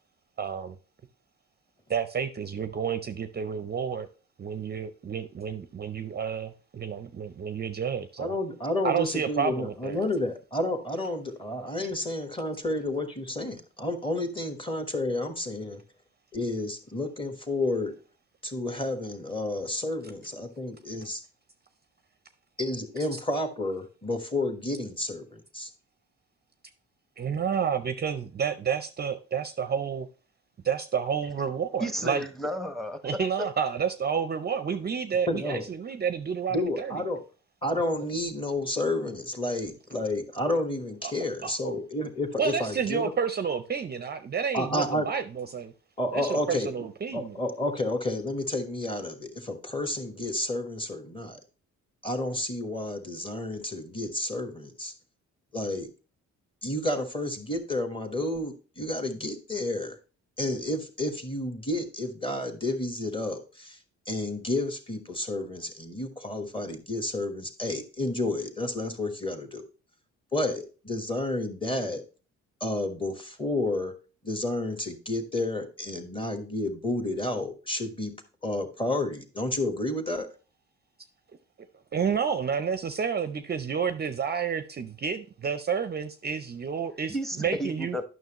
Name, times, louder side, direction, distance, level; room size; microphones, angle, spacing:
voice 1, 0.4-0.8 1.9-4.1 4.4-8.3 8.8-10.0 23.1-23.2 27.2-30.1 30.6-32.2 33.0-37.0 38.0-38.1 41.0-41.1 41.4-41.9 42.4-45.7 46.1-47.4 81.9-88.0, right 7 dB, 35° right, 0.5 m, -30 dB
voice 2, 8.2-15.8 16.3-17.9 18.4-21.2 22.6-25.7 35.3-35.6 36.5-37.2 37.6-43.1 44.5-45.1 46.0-46.7 47.1-51.4 52.0-54.9 55.5-55.9 56.6-60.0 60.4-63.8 64.1-69.6 70.3-72.0 72.6-73.9 74.2-78.1 78.4-80.3, left 1 dB, 15° left, 1.3 m, -30 dB
voice 3, 31.8-33.5 87.1-88.0, equal, ahead, 0.9 m, -33 dB
9.3 x 6.1 x 2.9 m
cardioid pair, 90°, 30 cm